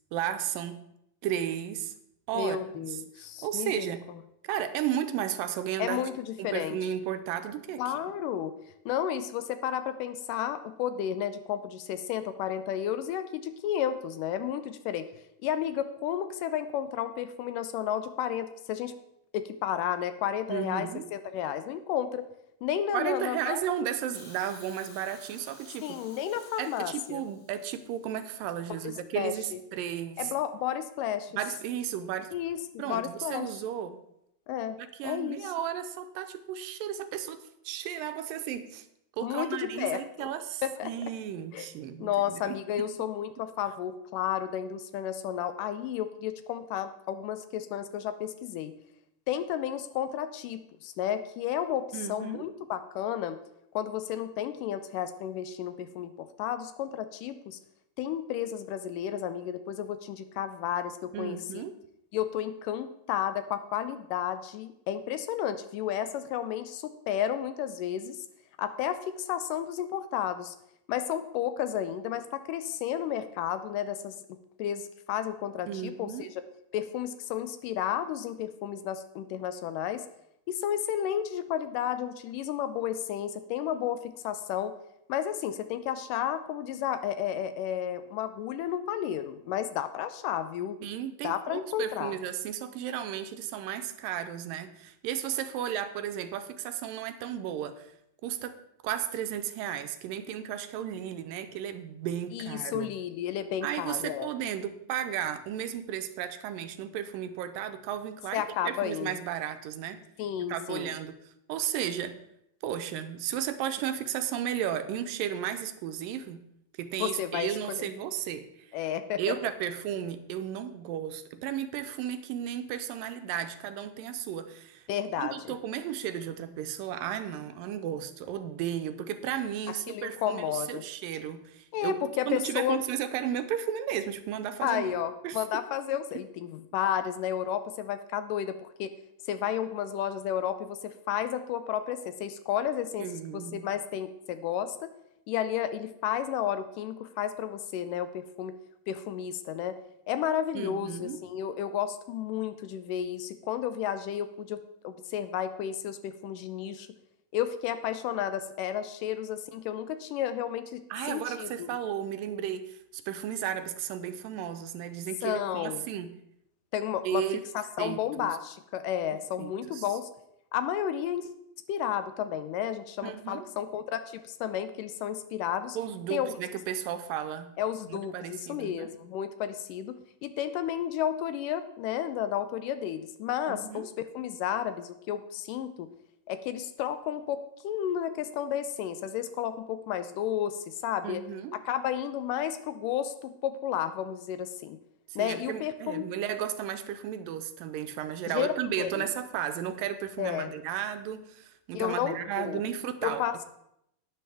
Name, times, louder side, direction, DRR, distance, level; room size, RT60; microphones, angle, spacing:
voice 1, 0.1-0.8 1.2-1.9 2.3-4.0 4.4-6.0 6.4-7.8 20.5-21.1 22.9-26.0 26.6-30.3 31.3-32.3 32.8-34.0 34.8-38.9 39.2-42.9 51.9-52.5 61.1-61.8 75.7-76.3 90.8-97.9 98.2-98.6 98.8-102.9 103.6-110.0 110.5-111.2 111.5-112.2 112.6-116.4 116.8-118.5 119.2-124.8 125.2-134.9 135.2-135.6 143.0-143.7 150.5-151.2 160.9-166.1 167.0-167.4 167.8-168.3 169.4-169.8 173.0-173.5 175.8-177.5 177.9-178.9 183.5-183.9 191.0-191.6 195.1-203.4, right 10 dB, 90° right, 10 dB, 2.3 m, -34 dB
voice 2, 2.3-3.9 5.8-6.8 7.8-8.5 8.9-15.1 15.4-18.9 19.3-22.3 22.6-23.6 25.8-27.2 28.8-29.6 30.2-31.3 32.3-33.5 34.5-34.8 35.0-35.5 39.2-40.3 40.6-40.9 41.5-41.7 42.0-48.7 49.3-53.4 53.8-57.6 58.0-61.6 62.1-68.2 68.6-70.6 70.9-74.2 74.6-76.4 76.7-80.0 80.5-84.8 85.1-90.8 91.2-92.2 102.3-104.3 108.3-109.2 110.2-110.9 117.0-117.9 118.7-119.3 124.9-125.5 129.7-130.8 131.7-132.8 134.6-138.9 139.3-143.1 143.3-144.9 145.3-148.5 148.9-149.8 150.1-156.9 157.3-160.8 161.1-161.7 165.2-165.8 166.7-167.2 167.5-170.1 170.5-171.3 171.7-175.8 176.1-176.3 177.6-185.9 186.3-191.2 191.7-194.8 195.2-196.0 198.3-199.1 200.2-200.5 201.7-202.6 203.0-203.3, left 10 dB, 80° left, 11 dB, 2.1 m, -32 dB
Hiss, 24.1-28.3 29.3-29.4, left 1 dB, 20° left, 3.3 m, -53 dB
11.5 x 9.7 x 3.4 m, 0.79 s
omnidirectional pair, 4.0 m